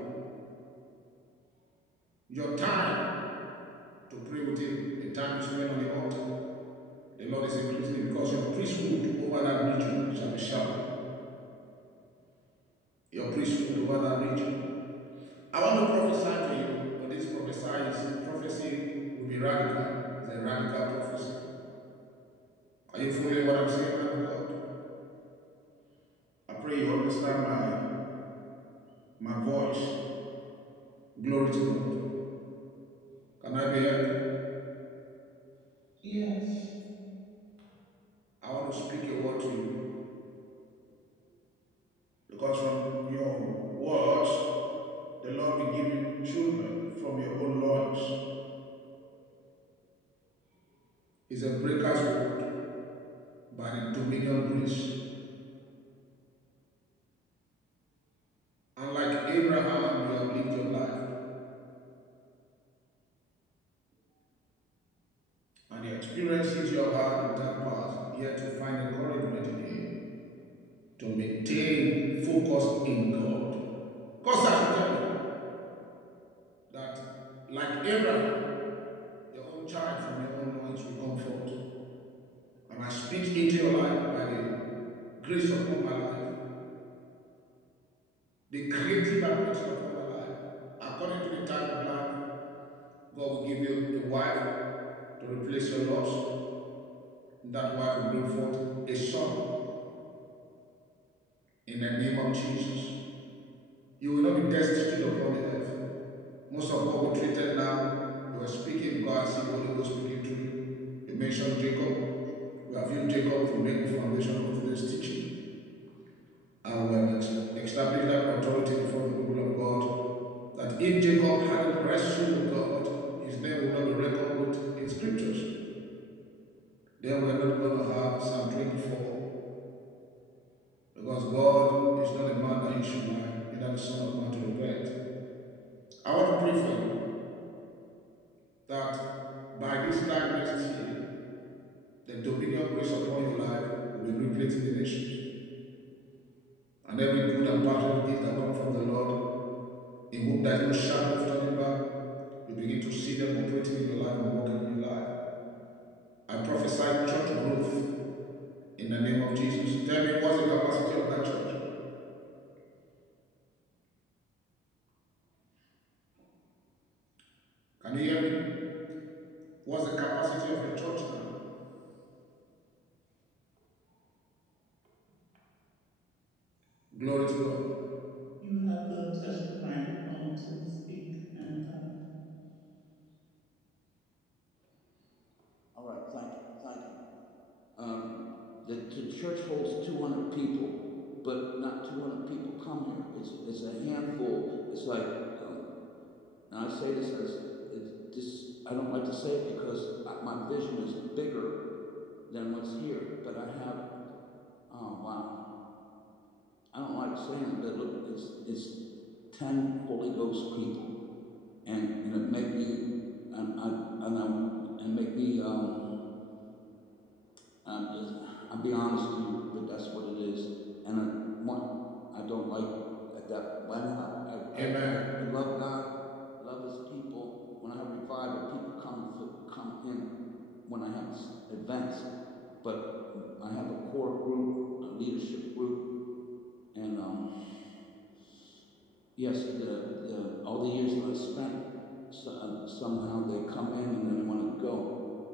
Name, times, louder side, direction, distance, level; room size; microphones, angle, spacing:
voice 1, 2.3-3.0 4.1-6.2 7.2-10.8 13.1-14.6 15.2-18.8 19.1-19.9 20.2-21.3 22.9-24.4 26.5-27.8 29.2-30.0 31.2-31.9 33.4-34.0 38.4-39.7 42.3-42.8 43.1-44.4 45.2-48.2 51.3-52.3 53.5-54.9 58.8-60.9 65.7-69.8 71.0-73.5 74.2-75.0 76.7-76.9 77.5-78.3 79.3-81.4 82.7-84.5 85.2-86.2 88.5-90.3 90.8-92.1 93.1-94.4 95.2-96.2 97.4-98.5 98.9-99.4 101.7-102.9 104.0-105.6 106.5-107.9 108.3-110.5 111.0-111.9 112.7-115.2 116.6-117.3 117.6-119.9 120.5-122.9 123.2-124.5 124.8-125.5 127.0-129.1 131.0-134.8 136.0-136.9 138.7-138.9 139.5-140.9 142.1-143.6 143.9-145.2 146.8-149.1 150.1-151.7 152.5-155.0 156.3-157.8 158.8-161.6 167.8-168.3 169.7-171.3 176.9-177.6 224.5-224.9, right 1 dB, 40° right, 0.8 m, -30 dB
voice 2, 36.0-36.7 178.4-181.0 181.3-181.9, right 2 dB, 60° right, 1.2 m, -35 dB
voice 3, 185.7-186.3 186.6-187.0 187.8-188.2 188.6-190.7 191.2-194.4 194.7-195.1 195.4-195.6 196.5-201.5 202.3-203.8 204.7-205.3 206.7-209.0 209.3-210.9 211.6-212.8 213.3-216.0 217.6-220.5 220.8-221.1 221.4-221.6 222.1-222.7 223.1-225.9 226.4-227.3 227.6-230.1 230.7-232.0 232.6-232.8 233.1-234.5 234.8-235.8 236.7-237.8 238.2-238.6 239.2-241.5 242.1-244.9, left 1 dB, 25° left, 0.3 m, -36 dB
4.4 x 2.5 x 2.3 m
cardioid pair, 90°, 20 cm